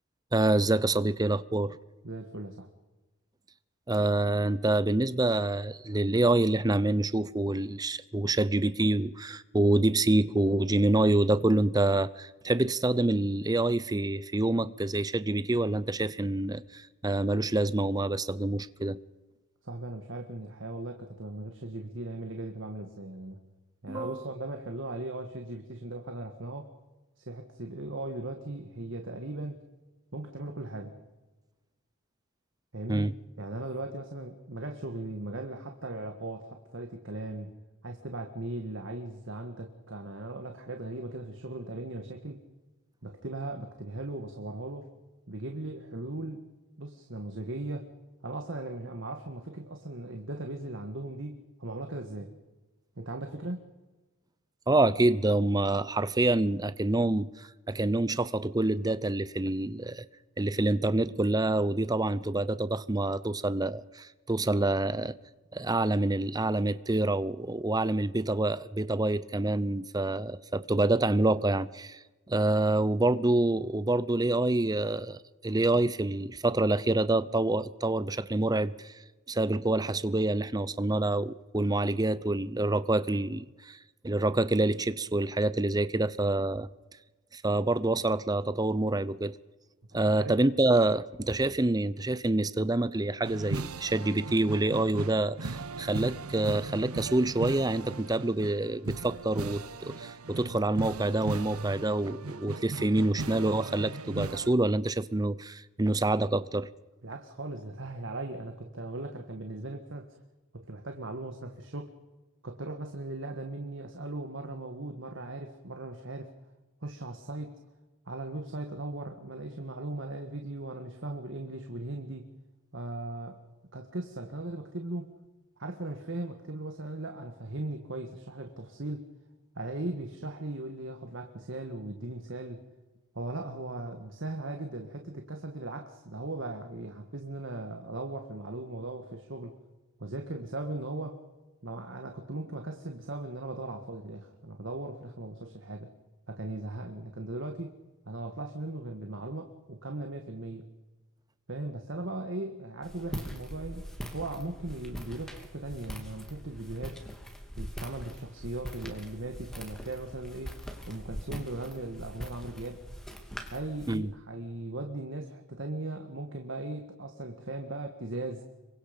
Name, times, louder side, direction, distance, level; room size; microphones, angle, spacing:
voice 1, 0.3-1.8 3.9-19.0 23.9-24.2 32.9-33.1 54.7-60.0 60.4-65.1 65.5-72.0 72.3-79.0 79.3-83.8 84.0-86.7 87.3-89.3 89.9-106.7 163.9-164.1, right 2 dB, 15° right, 0.6 m, -27 dB
voice 2, 2.0-2.7 19.6-23.5 23.8-26.7 27.2-29.6 30.1-31.0 32.7-33.1 33.4-37.5 37.8-42.4 43.0-44.9 45.3-46.5 46.8-47.9 48.2-52.4 53.0-53.6 90.1-90.4 107.0-110.2 110.5-111.9 112.4-116.3 116.8-117.6 118.1-122.3 122.7-123.4 123.7-125.1 125.6-129.1 129.5-132.6 133.1-139.6 140.0-141.2 141.6-145.9 146.3-147.8 148.0-150.7 151.5-157.0 157.6-160.6 160.9-162.8 163.5-168.5, right 2 dB, 55° right, 1.6 m, -38 dB
sound 1, 93.2-104.5, right 3 dB, 85° right, 1.0 m, -38 dB
Walk footsteps, 152.8-164.0, equal, ahead, 2.5 m, -42 dB
26.5 x 23.5 x 5.2 m
head